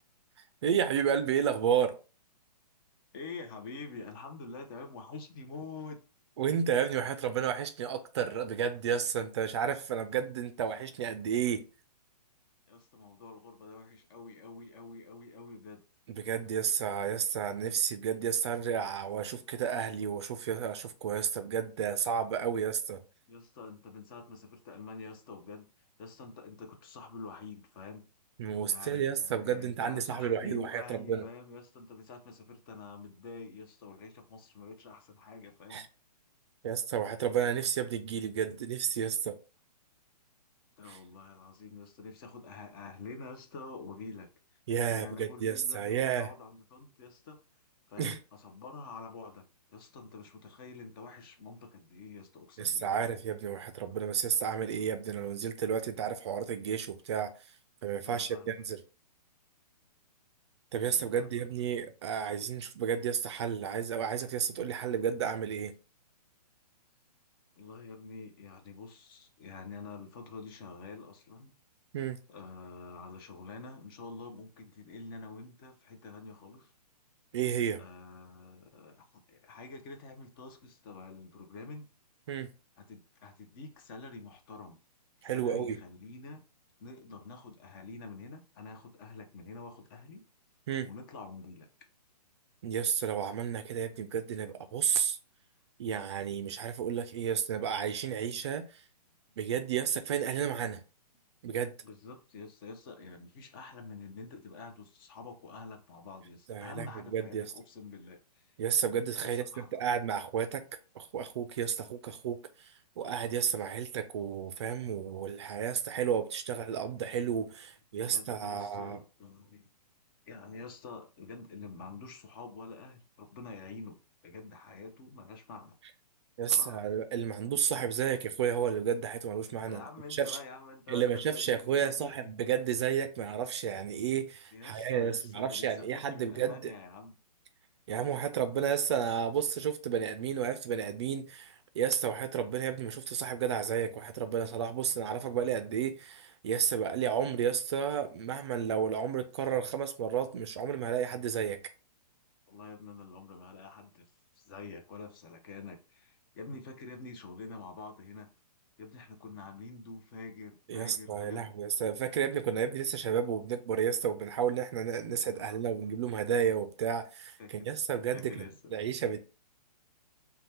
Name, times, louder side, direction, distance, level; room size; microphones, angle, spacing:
voice 1, 0.6-2.0 6.4-11.6 16.1-23.0 28.4-31.3 35.7-35.9 36.6-39.4 40.9-41.0 44.7-46.3 48.0-48.2 52.6-57.3 57.8-58.8 60.7-65.7 71.9-72.2 77.3-77.8 82.3-82.5 85.2-85.8 90.7-90.9 92.6-95.2 95.8-98.8 99.4-100.8 101.4-101.7 106.5-107.5 108.6-110.6 111.0-119.0 126.4-129.8 130.1-130.4 130.9-136.7 137.9-151.6 160.7-168.5 168.7-169.2, right 8 dB, 40° right, 0.4 m, -32 dB
voice 2, 3.1-6.0 12.7-15.8 23.3-25.7 26.0-28.1 28.7-35.9 40.8-44.3 44.9-47.4 47.9-53.0 58.0-58.6 60.8-61.4 67.6-71.6 72.3-76.7 77.8-81.9 82.8-84.8 85.2-86.4 86.8-90.2 90.8-91.7 101.8-108.4 109.2-109.7 117.9-119.7 120.3-124.0 124.2-125.8 126.4-126.8 129.7-131.5 131.8-132.3 134.5-137.1 152.5-154.1 154.4-158.3 158.8-161.5 165.3-165.6 167.4-167.8 168.1-168.7, left 4 dB, 35° left, 0.6 m, -47 dB
2.7 x 2.2 x 3.3 m
hypercardioid pair, 145°, 21 cm